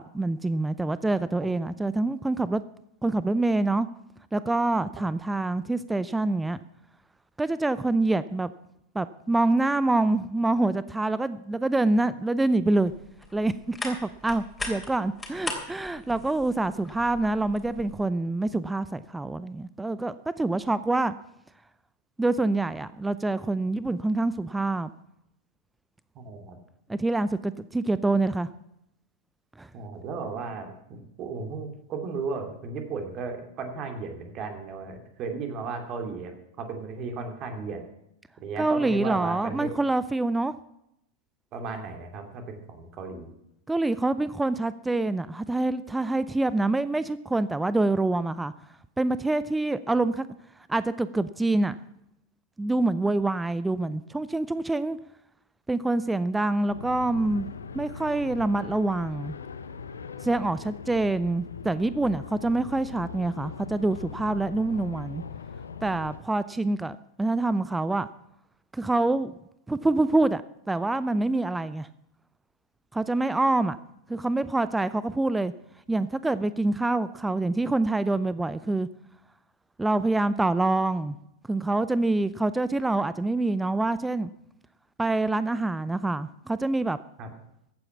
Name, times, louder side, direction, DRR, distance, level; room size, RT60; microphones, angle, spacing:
voice 1, 0.0-2.6 3.0-3.9 4.3-6.6 7.4-8.5 8.9-12.9 13.3-21.1 22.2-24.9 26.9-28.5 29.6-29.7 38.6-40.6 43.7-48.5 49.0-50.2 50.7-51.8 52.6-55.0 55.7-57.5 57.7-59.3 60.2-65.2 65.8-68.1 68.7-69.3 69.7-70.4 70.7-71.9 72.9-73.8 74.1-75.5 75.9-78.9 79.8-81.2 81.5-84.3 85.0-87.0, right 2 dB, 10° right, 16 dB, 0.5 m, -26 dB
sound 1, 12.8-18.0, left 2 dB, 10° left, 3.1 m, -39 dB
voice 2, 26.1-26.6 29.7-37.8 38.4-39.7 41.5-43.3 87.2-87.3, right 4 dB, 35° right, 5 dB, 2.8 m, -35 dB
sound 2, 56.7-66.2, left 6 dB, 70° left, 0.9 m, -40 dB
15.0 x 9.0 x 7.1 m, 0.80 s
figure-of-eight pair, 90°, 0 cm